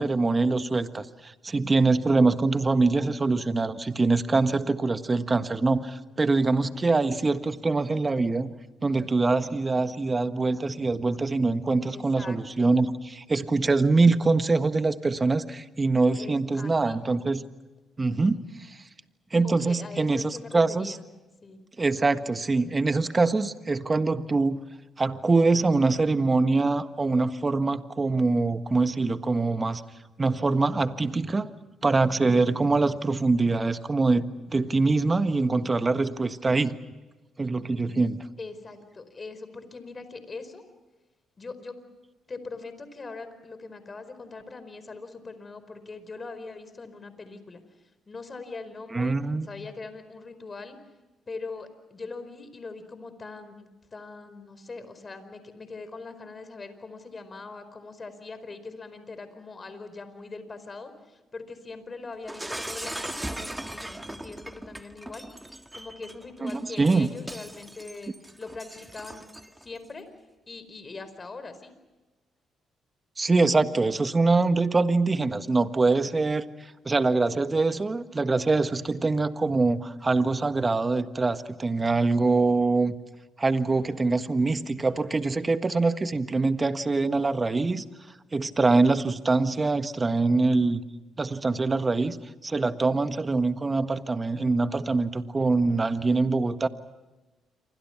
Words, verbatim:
ceremonia y lo sueltas. Si tienes problemas con tu familia, se solucionaron. Si tienes cáncer, te curaste del cáncer, no. Pero digamos que hay ciertos temas en la vida donde tú das y das y das vueltas y das vueltas y no encuentras con las Exacto. soluciones. Escuchas mil consejos de las personas y no sientes nada. Ajá. Entonces, ujú. Ok, Entonces, ahí en es donde esos se casos, recomienda. Sí. exacto, sí, en esos casos es cuando tú acudes a una ceremonia o una forma como, ¿cómo decirlo? Como más, una forma atípica para acceder como a las profundidades como de, de ti misma y encontrar la respuesta ahí. Es lo que yo siento. Exacto, eso, porque mira que eso, yo, yo te prometo que ahora lo que me acabas de contar para mí es algo súper nuevo porque yo lo había visto en una película. No sabía el nombre, Mm, sabía que era un un ritual, pero yo lo vi y lo vi como tan, tan, no sé, o sea, me, que- me quedé con las ganas de saber cómo se llamaba, cómo se hacía, creí que solamente era como algo ya muy del pasado, porque siempre lo había visto como relacionado con los indígenas, no sé si es que tú también igual, como que es un ritual que sí. ellos realmente lo practicaban siempre y, y, y hasta ahora, ¿sí? Sí, exacto. Eso es una- un ritual de indígenas. No puede ser, o sea, la gracia de eso, la gracia de eso es que tenga como algo sagrado detrás, que tenga algo, algo que tenga su mística, porque yo sé que hay personas que simplemente acceden a la raíz, extraen la sustancia, extraen el, la sustancia de la raíz, se la toman, se reúnen con un apartamento, en un apartamento con alguien en Bogotá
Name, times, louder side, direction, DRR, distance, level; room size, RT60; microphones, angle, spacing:
voice 1, 0.0-8.5 8.8-17.4 18.0-18.8 19.3-21.0 21.8-24.6 25.0-29.8 30.2-31.5 31.8-36.8 37.4-38.2 48.9-49.5 66.4-67.1 73.2-76.4 76.8-83.0 83.4-87.8 88.3-90.8 91.2-92.2 92.4-96.7, right 3 dB, 30° right, 10 dB, 1.5 m, -24 dB
voice 2, 7.2-7.5 11.9-12.7 16.1-17.0 19.4-21.0 21.4-21.6 38.4-40.6 41.4-41.8 42.3-47.6 48.1-49.1 49.5-50.8 51.3-69.2 69.6-70.1 70.5-71.7 83.4-85.2, left 3 dB, 35° left, 11 dB, 4.7 m, -42 dB
Shatter, 62.3-69.6, right 1 dB, 10° right, 1.7 m, -39 dB
28.0 x 25.0 x 6.0 m, 1.1 s
supercardioid pair, 60°, 0 cm